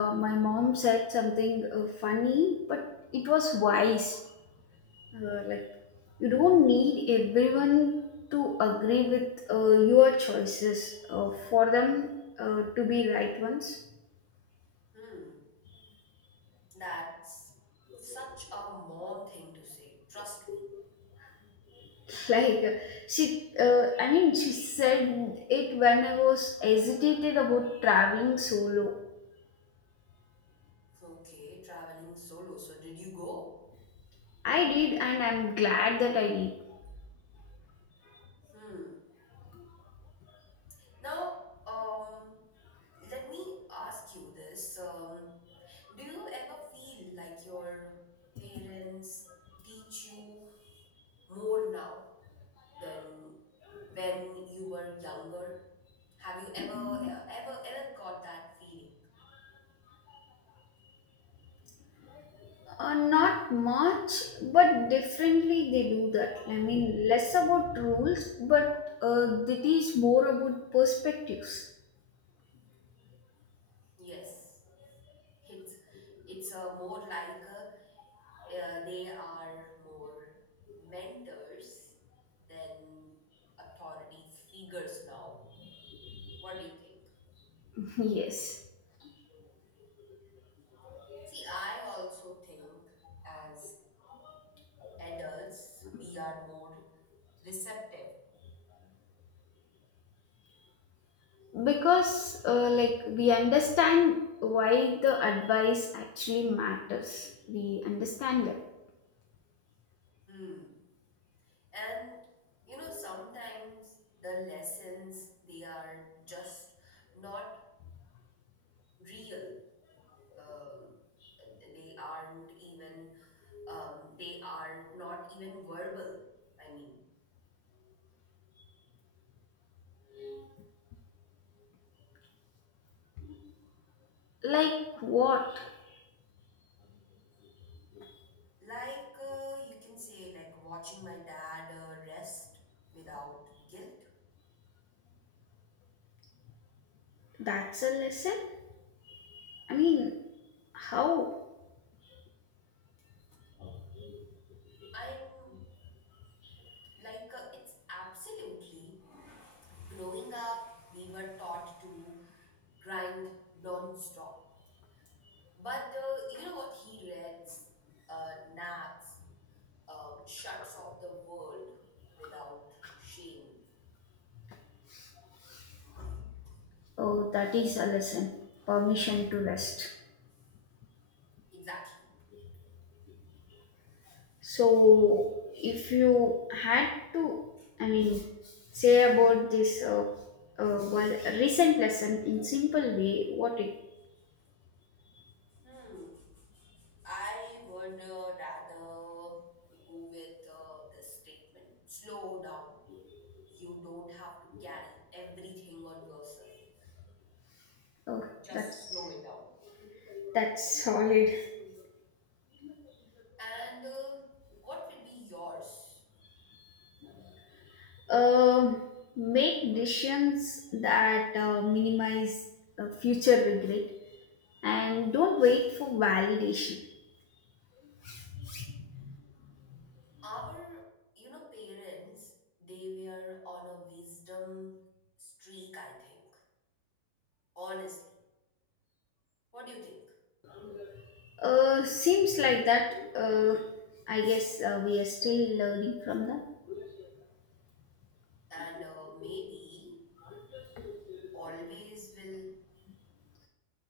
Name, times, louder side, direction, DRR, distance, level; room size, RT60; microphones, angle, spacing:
voice 1, 0.0-2.8 3.1-4.2 4.9-5.6 6.2-7.9 8.3-12.1 12.4-13.8 15.7-15.8 17.9-18.0 20.5-20.6 21.2-21.3 21.7-28.9 34.4-36.5 53.7-53.8 56.8-57.1 59.4-59.5 60.1-60.2 62.7-68.7 69.0-71.6 74.8-74.9 78.4-78.5 85.7-86.4 87.8-88.5 90.9-91.2 94.2-94.4 94.8-95.0 95.9-96.0 101.5-104.2 104.4-108.6 121.2-121.3 123.5-123.7 130.1-130.5 133.3-133.4 134.4-135.7 138.0-138.1 147.4-148.4 149.0-150.1 150.7-151.3 153.6-153.7 154.0-154.2 154.8-154.9 156.4-156.7 174.9-175.1 175.4-175.7 177.0-178.3 178.7-179.9 184.4-186.9 187.1-187.4 187.8-190.1 190.6-193.7 195.2-195.3 208.1-208.3 208.5-209.0 210.1-211.5 212.6-212.7 217.8-218.8 219.2-222.4 222.8-223.8 224.5-226.8 228.0-228.6 228.9-229.1 240.5-240.9 241.4-243.7 244.1-246.4 246.7-247.1 249.2-249.4 250.5-251.3, left 7 dB, 75° left, 4 dB, 1.2 m, -27 dB
voice 2, 4.5-5.4 6.2-6.5 11.2-11.4 14.9-15.4 16.7-17.5 18.0-20.6 30.9-33.6 37.3-37.7 38.0-38.3 38.5-39.1 40.8-42.4 42.9-45.3 45.6-48.0 48.4-49.2 49.6-50.9 51.3-52.1 52.8-53.4 53.9-55.6 56.2-59.1 62.0-62.2 66.5-66.8 67.4-68.1 74.0-74.5 75.4-78.0 78.5-80.4 80.7-81.9 82.4-83.2 83.6-85.9 86.4-87.0 87.5-87.6 91.3-92.8 93.2-93.7 95.0-96.8 97.4-98.2 110.3-110.8 111.7-112.2 112.7-117.6 119.0-119.6 120.4-120.9 121.4-126.3 126.6-127.0 138.6-142.5 142.9-144.1 154.9-155.6 157.0-164.4 165.6-167.6 168.0-169.2 169.9-171.8 172.1-173.6 175.8-176.6 177.3-177.4 178.6-178.7 181.5-182.0 187.6-187.7 190.3-190.6 195.6-199.4 199.7-202.8 203.5-206.6 208.4-209.5 213.4-214.3 214.6-216.0 230.2-230.9 231.2-232.3 232.6-234.8 235.2-236.4 237.6-238.0 239.5-240.1 248.5-250.0 251.3-252.6, left 2 dB, 30° left, -5 dB, 2.2 m, -44 dB
8.2 x 4.1 x 3.6 m, 0.97 s
omnidirectional pair, 2.2 m